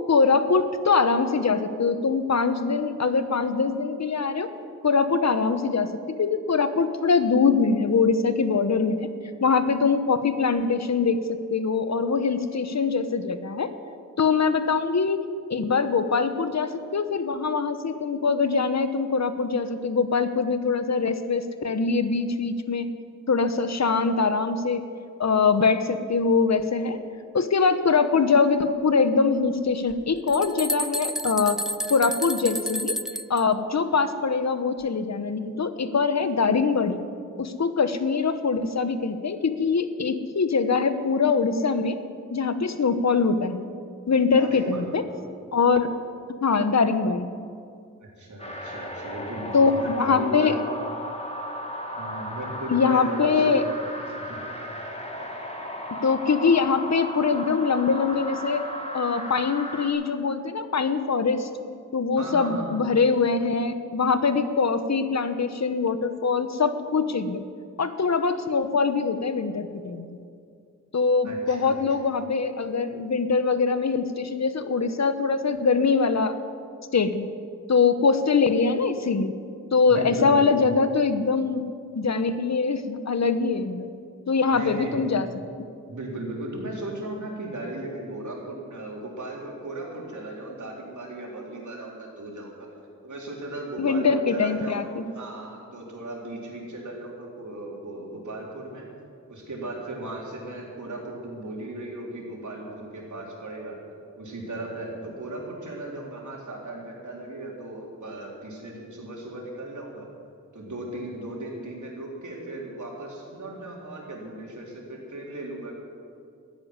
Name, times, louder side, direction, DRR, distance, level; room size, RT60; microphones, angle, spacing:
voice 1, 0.1-4.5 4.8-5.9 6.2-9.1 9.4-13.7 14.2-15.2 15.5-22.9 23.3-24.8 25.2-27.0 27.3-31.6 31.9-33.0 33.3-37.0 37.4-42.0 42.3-43.6 44.1-45.0 45.5-45.9 46.4-47.3 49.5-50.5 52.7-53.6 56.0-58.6 58.9-61.5 61.9-67.4 67.8-70.1 70.9-76.3 76.9-77.3 77.7-79.3 79.7-81.6 81.9-83.9 84.3-85.3 93.8-95.0, left 4 dB, 60° left, 11 dB, 1.1 m, -23 dB
sound 1, 29.9-30.0 30.3-33.4, equal, ahead, 0.4 m, -30 dB
voice 2, 44.3-44.9 48.2-50.6 52.0-53.8 54.2-54.4 62.2-62.8 71.2-71.8 79.8-80.5 84.5-85.0 85.9-92.7 93.0-98.9 99.3-103.8 104.2-110.1 110.5-115.8, right 1 dB, 70° right, -2 dB, 4.0 m, -36 dB
sound 2, 48.4-59.9, equal, 20° left, 2.5 m, -35 dB
13.5 x 10.5 x 9.6 m, 2.3 s
wide cardioid pair, 70°, 31 cm